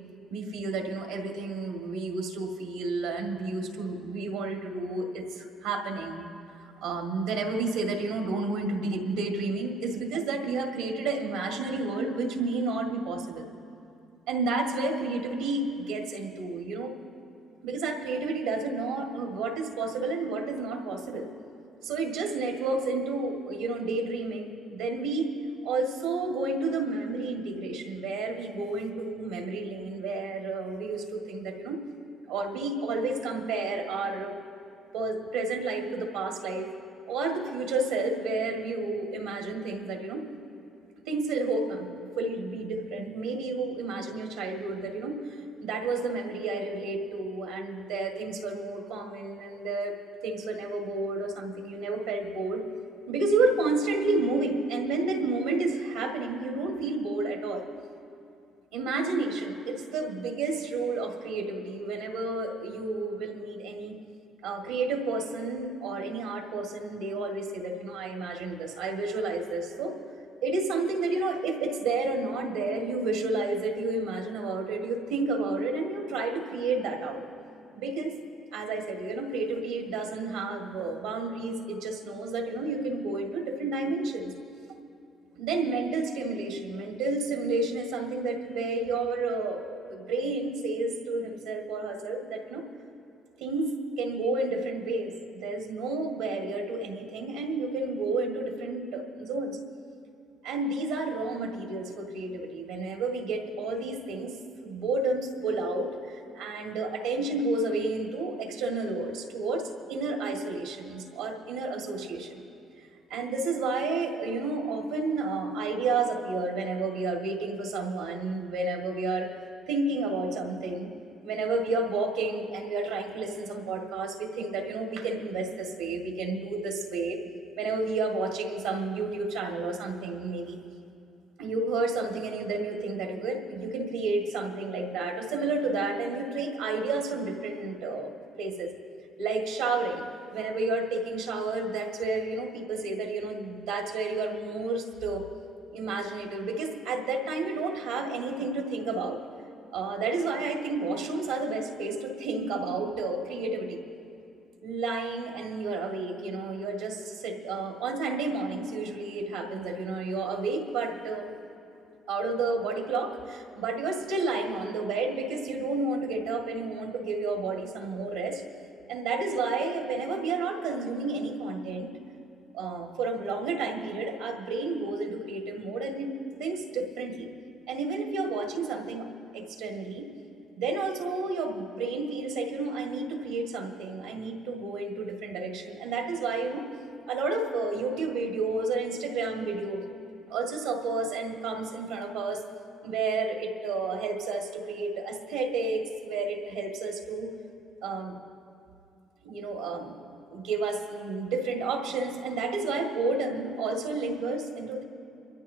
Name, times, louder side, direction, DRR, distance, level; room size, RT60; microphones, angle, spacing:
voice 1, 0.3-6.3 6.8-13.5 14.3-17.0 17.6-21.3 21.8-25.3 25.6-31.8 32.3-34.3 34.9-36.7 37.1-40.2 41.1-45.1 45.6-49.9 50.2-52.6 53.1-57.7 58.7-64.0 64.4-69.9 70.4-77.2 77.7-78.1 78.5-84.3 85.4-92.6 93.4-99.6 100.4-104.3 104.6-112.4 113.1-119.3 119.7-120.9 121.2-127.2 127.6-130.6 131.4-138.1 138.4-138.7 139.2-140.0 140.3-145.2 145.7-149.2 149.7-153.8 154.6-161.4 162.1-168.4 168.9-171.9 172.5-176.1 176.4-177.3 177.7-179.1 179.3-180.0 180.6-186.6 187.1-189.9 190.3-192.4 192.8-197.3 197.8-198.2 199.2-200.0 200.3-204.8, right 3 dB, 85° right, 2 dB, 1.8 m, -31 dB
27.5 x 13.5 x 2.8 m, 2.6 s
supercardioid pair, 55°, 0 cm